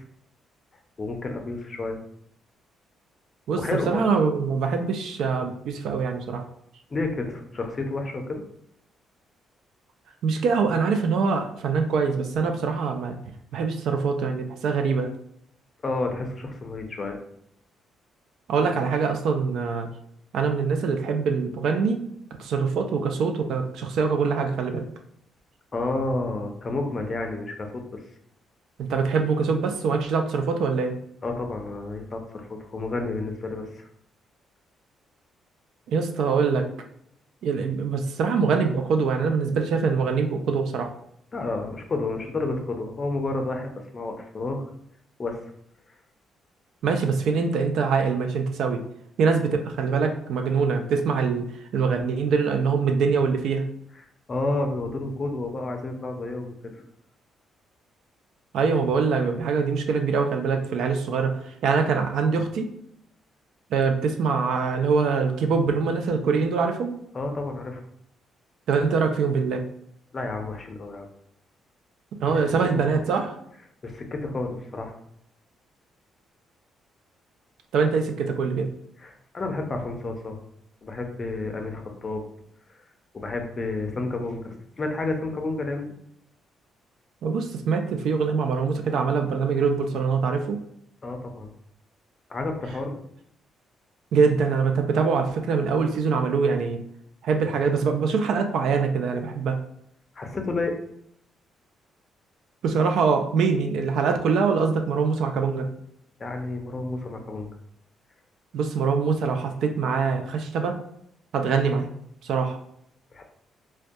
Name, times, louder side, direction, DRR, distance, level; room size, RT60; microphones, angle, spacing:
voice 1, 1.0-2.0 3.6-4.1 6.9-8.4 15.8-17.2 25.7-28.0 31.2-33.9 41.3-44.7 45.2-45.4 54.3-56.5 67.1-67.8 70.1-71.1 72.9-73.0 73.8-74.9 79.0-80.4 80.8-82.2 83.1-85.9 91.0-91.5 92.3-93.0 100.2-100.7 106.2-107.5 113.1-113.2, left 2 dB, 35° left, 4 dB, 0.5 m, -30 dB
voice 2, 3.5-6.5 10.2-13.2 13.5-15.1 18.5-19.9 20.3-22.0 22.4-24.8 28.8-30.9 35.9-36.7 37.4-40.9 46.8-48.8 49.2-51.5 51.7-53.6 58.5-62.7 63.7-66.9 68.7-69.6 72.2-73.3 77.7-78.7 87.2-90.6 94.1-96.8 97.2-99.6 102.6-105.7 108.5-110.8 111.3-111.9 112.2-112.6, right 5 dB, 75° right, 5 dB, 0.3 m, -24 dB
2.2 x 2.2 x 2.6 m, 0.71 s
cardioid pair, 90°, 0 cm